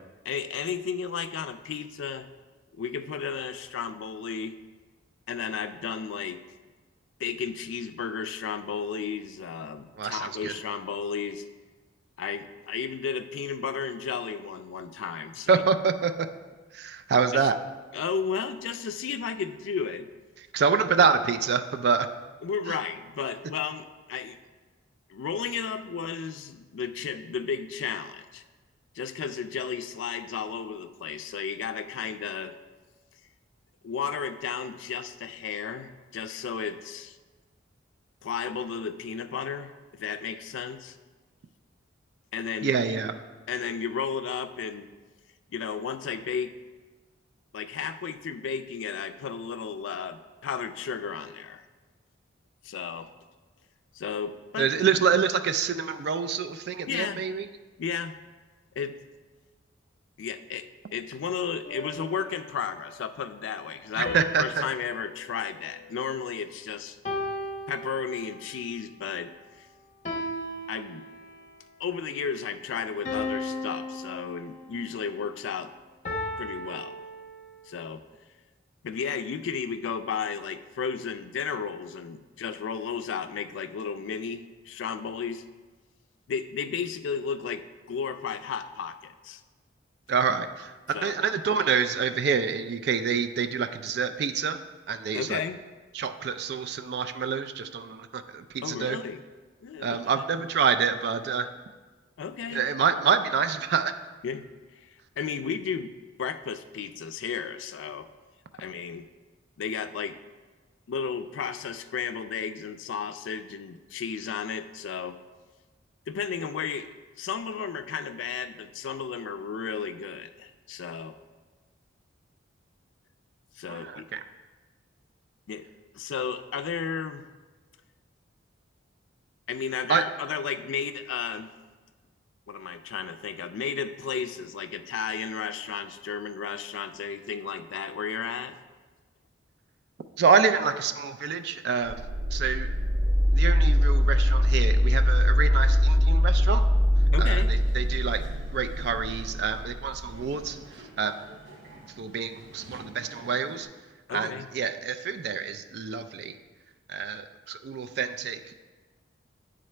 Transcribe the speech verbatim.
Any, anything you like on a pizza, we can put in a stromboli. And then I've done like bacon cheeseburger strombolis, uh, well, taco strombolis. I I even did a peanut butter and jelly one one time. So. How was that? Oh, well, just to see if I could do it. Because I wouldn't put that on a pizza, but... We're right, but, well, I, rolling it up was the chip, the big challenge. Just because the jelly slides all over the place. So you got to kind of water it down just a hair, just so it's pliable to the peanut butter, if that makes sense. And then yeah, yeah. And then you roll it up, and you know, once I bake, like halfway through baking it, I put a little uh, powdered sugar on there. So, so but, it looks like it looks like a cinnamon roll sort of thing at the yeah, end, maybe. Yeah, it. Yeah, it, it's one of the, it was a work in progress. I'll put it that way, because that was the first time I ever tried that. Normally, it's just pepperoni and cheese, but I. Over the years, I've tried it with other stuff, so and usually it works out pretty well. So, but yeah, you could even go buy like frozen dinner rolls and just roll those out and make like little mini strombolis. They they basically look like glorified Hot Pockets. All right. So, I, know, I know the Domino's over here in the U K, they, they do like a dessert pizza, and they use okay. like chocolate sauce and marshmallows just on pizza oh, dough. Really? Yeah, um, I've never tried it, but... Uh, Okay. It might might be nice, but yeah. I mean, we do breakfast pizzas here, so I mean, they got like little processed scrambled eggs and sausage and cheese on it. So depending on where you, some of them are kind of bad, but some of them are really good. So, so okay. Yeah. So are there? I mean, are there, I, are there like made? Uh, What am I trying to think of? Native places like Italian restaurants, German restaurants, anything like that where you're at? So I live in like a small village. Uh, so the only real restaurant here, we have a, a really nice Indian restaurant. Okay. Uh, they, they do like great curries. Um, they've won some awards uh, for being one of the best in Wales. Okay. And yeah, the food there is lovely. Uh, it's all authentic.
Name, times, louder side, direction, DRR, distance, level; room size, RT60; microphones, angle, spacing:
voice 1, 0.3-2.3 2.8-4.6 5.3-6.4 7.2-11.4 12.2-15.6 17.3-17.5 17.9-20.1 22.4-24.4 25.1-28.4 29.0-32.5 33.8-37.2 38.2-41.0 42.3-42.8 43.5-44.9 45.5-46.5 47.5-51.6 52.6-53.1 53.9-54.7 56.9-57.2 57.8-58.2 58.8-59.0 60.2-67.0 67.7-69.3 69.6-69.7 70.7-71.1 71.8-75.7 76.4-77.0 77.7-78.0 78.8-85.4 86.3-89.4 90.9-91.1 95.1-95.6 98.6-99.2 99.6-100.0 102.2-102.7 104.2-104.5 104.8-104.9 105.2-105.9 106.2-108.1 108.5-109.1 109.6-110.2 110.9-115.2 116.1-116.9 117.2-121.2 123.6-124.1 125.5-125.7 125.9-127.2 129.5-131.5 132.5-138.6 147.1-147.5 154.1-154.5, left 6 dB, 80° left, 10 dB, 0.3 m, -33 dB
voice 2, 10.0-10.5 15.5-16.1 16.7-17.5 20.5-22.1 42.6-43.1 54.6-57.5 64.0-64.6 90.1-94.6 94.9-95.4 95.9-99.0 99.8-101.5 102.5-103.9 123.7-124.2 129.9-130.0 140.2-142.0 142.3-142.7 143.3-146.6 147.2-148.2 148.5-150.6 151.0-151.2 152.0-153.7 154.1-156.3 156.9-158.4, right 6 dB, 55° right, 10 dB, 0.3 m, -26 dB
sound 1, 61.6-62.9 64.0-66.5 67.0-68.5 70.0-71.5 73.0-74.9 76.0-77.7, left 2 dB, 40° left, 0.7 m, -36 dB
sound 2, 141.9-150.6, left 1 dB, 10° left, 1.9 m, -22 dB
sound 3, 147.3-153.6, right 2 dB, 90° right, 1.6 m, -50 dB
9.1 x 3.8 x 3.2 m, 1.3 s
head